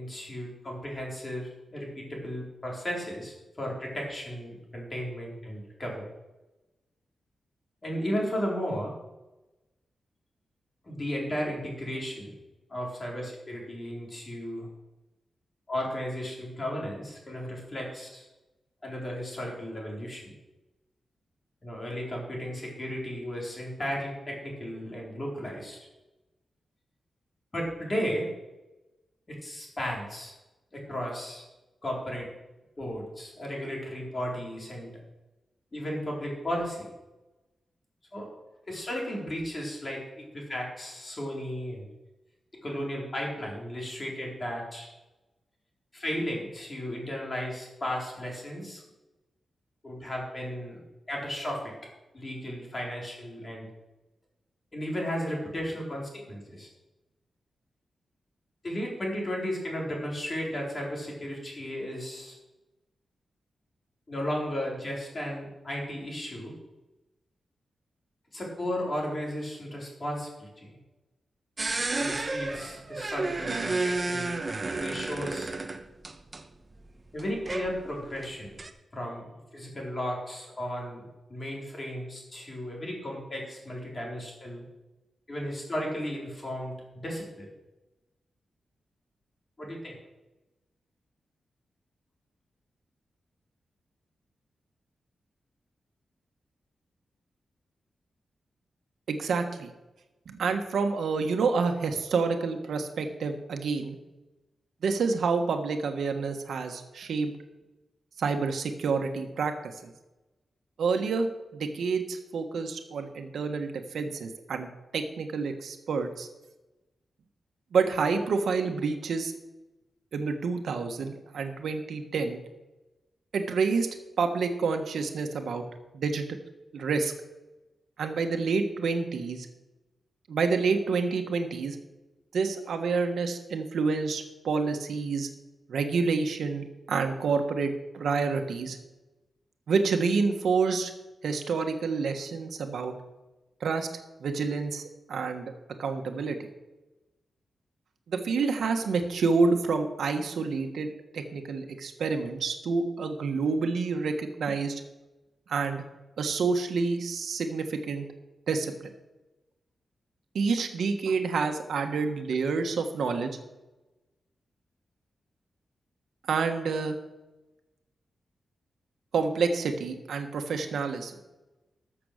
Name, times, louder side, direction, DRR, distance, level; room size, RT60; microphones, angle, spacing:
voice 1, 0.0-6.0 7.8-8.9 10.8-12.3 12.7-14.7 15.7-18.3 18.8-20.3 21.6-25.8 27.5-28.3 29.3-30.4 30.7-31.4 31.8-32.3 32.8-34.9 35.7-36.9 38.1-38.3 38.7-41.9 42.5-44.9 45.9-48.8 49.8-50.8 51.1-51.7 52.1-53.7 54.7-56.7 58.6-62.4 64.1-66.5 68.3-70.7 72.0-75.5 77.1-78.6 78.9-79.3 79.5-84.7 85.3-87.5 89.6-90.0, equal, 30° left, -2 dB, 3.9 m, -34 dB
sound 1, 71.6-76.4 76.9-77.0 77.2-78.7, right 3 dB, 25° right, 0.9 m, -31 dB
voice 2, 99.1-99.7 100.3-104.0 104.8-107.3 108.2-109.5 109.8-109.9 110.8-114.7 114.9-116.3 117.7-119.3 120.1-122.4 123.3-123.9 124.2-125.6 125.9-126.2 126.7-127.1 128.0-129.5 130.3-131.8 132.3-135.3 135.7-138.8 139.7-140.9 141.2-142.9 143.6-143.9 144.2-144.8 145.1-145.5 145.8-146.5 148.1-154.8 155.5-155.8 156.2-158.1 158.5-158.7 160.3-163.3 166.3-167.0 169.1-171.1, right 4 dB, 85° right, 6 dB, 1.3 m, -28 dB
13.5 x 6.9 x 6.5 m, 1.0 s
wide cardioid pair, 130°, 0 cm